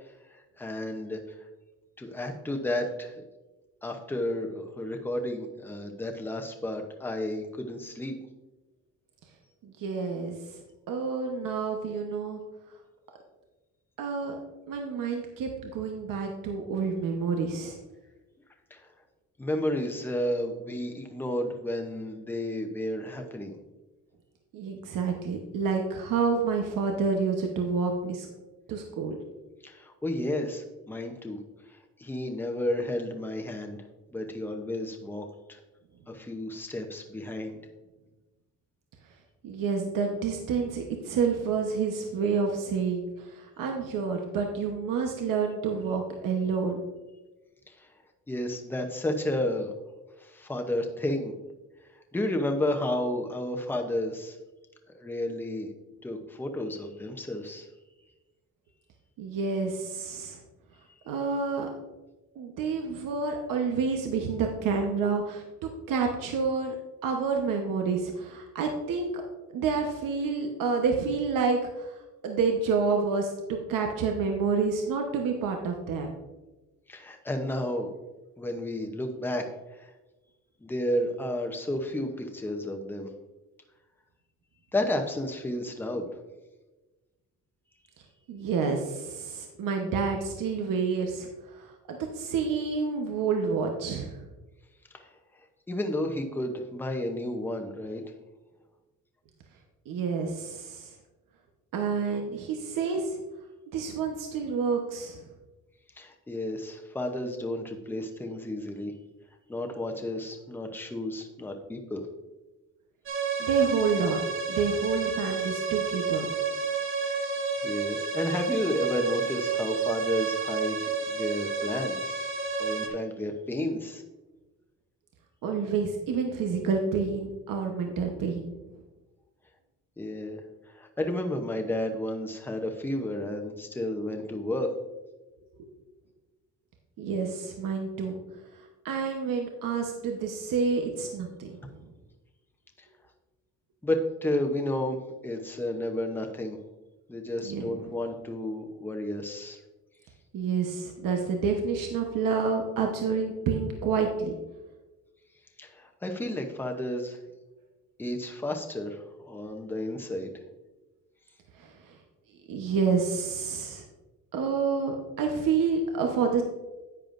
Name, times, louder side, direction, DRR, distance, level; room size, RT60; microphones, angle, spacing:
voice 1, 0.3-1.2 2.0-3.1 3.8-8.2 18.7-18.8 19.4-23.6 29.6-31.4 32.0-33.8 34.1-35.6 36.1-37.6 47.7-47.9 48.3-49.7 50.2-51.3 52.1-54.4 54.9-55.7 56.0-57.7 76.9-78.0 78.4-79.5 79.7-79.9 80.6-83.1 84.7-86.1 94.9-95.1 95.7-98.0 106.0-108.9 109.5-112.0 117.1-117.3 117.6-120.8 121.1-122.3 122.6-124.0 130.0-130.4 130.7-134.7 143.8-146.6 147.1-149.6 155.6-157.2 158.0-160.3, left 1 dB, 5° left, 4 dB, 0.7 m, -32 dB
voice 2, 9.6-10.6 10.9-12.4 14.0-14.3 14.7-17.8 24.5-28.3 28.7-29.2 39.4-46.9 59.2-60.4 61.1-61.7 62.4-66.7 67.0-69.2 69.5-76.2 88.3-94.2 99.9-100.9 101.7-103.2 103.7-105.2 113.4-114.2 114.5-116.5 125.4-128.6 135.6-135.7 137.0-138.2 138.8-141.8 147.4-147.6 150.3-154.3 161.6-162.0 162.5-163.8 164.3-166.4, right 5 dB, 85° right, 2 dB, 1.0 m, -29 dB
sound 1, 113.1-122.9, right 5 dB, 40° right, 1.0 m, -30 dB
10.5 x 9.2 x 2.5 m, 1.1 s
cardioid pair, 165°, 32 cm